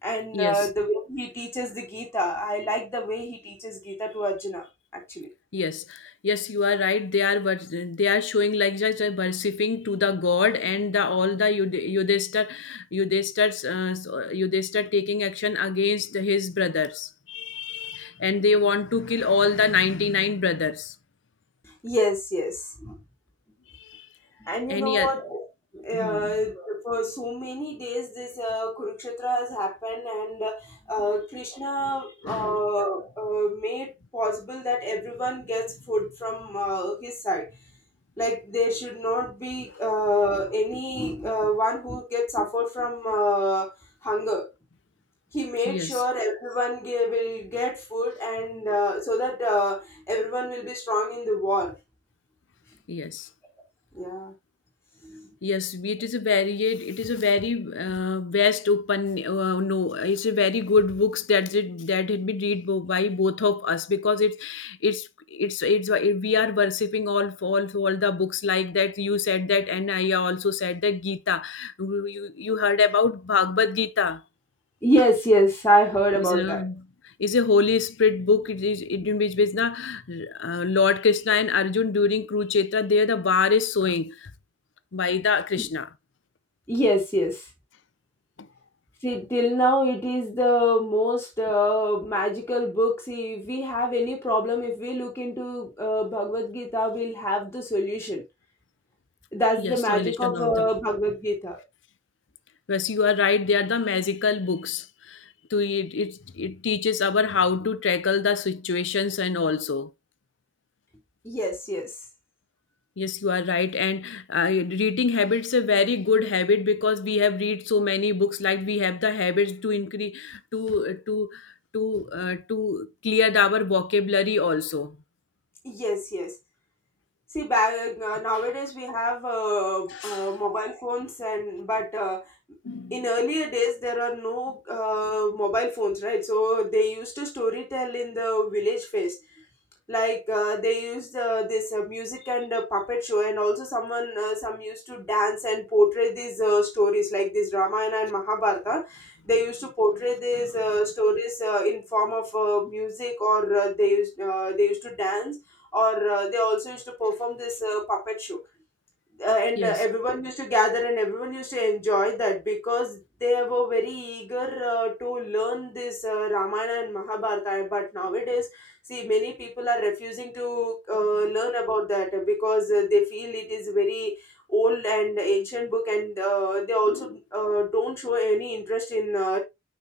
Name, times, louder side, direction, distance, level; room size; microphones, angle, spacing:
voice 1, 0.0-4.6 4.9-5.3 21.8-23.0 24.4-25.4 25.7-37.4 38.2-43.7 44.0-44.5 45.3-51.7 53.9-54.3 55.0-55.3 74.8-76.6 85.6-85.7 86.7-87.4 89.0-98.2 99.3-101.6 111.2-111.9 125.6-126.3 127.3-132.2 132.9-139.2 139.9-155.3 155.7-158.4 159.2-168.6 168.9-174.1 174.5-179.4, left 1 dB, 15° left, 3.3 m, -26 dB
voice 2, 5.5-20.9 23.9-24.1 24.7-25.1 25.9-26.3 32.2-32.6 45.6-46.0 52.9-53.3 55.4-74.2 76.1-76.7 77.2-84.3 84.9-85.9 99.6-100.7 102.7-105.2 105.5-109.9 113.0-121.5 121.7-125.0 129.9-130.3 132.6-133.0 159.6-159.7 176.9-177.0, left 5 dB, 80° left, 0.6 m, -24 dB
8.9 x 5.9 x 2.9 m
head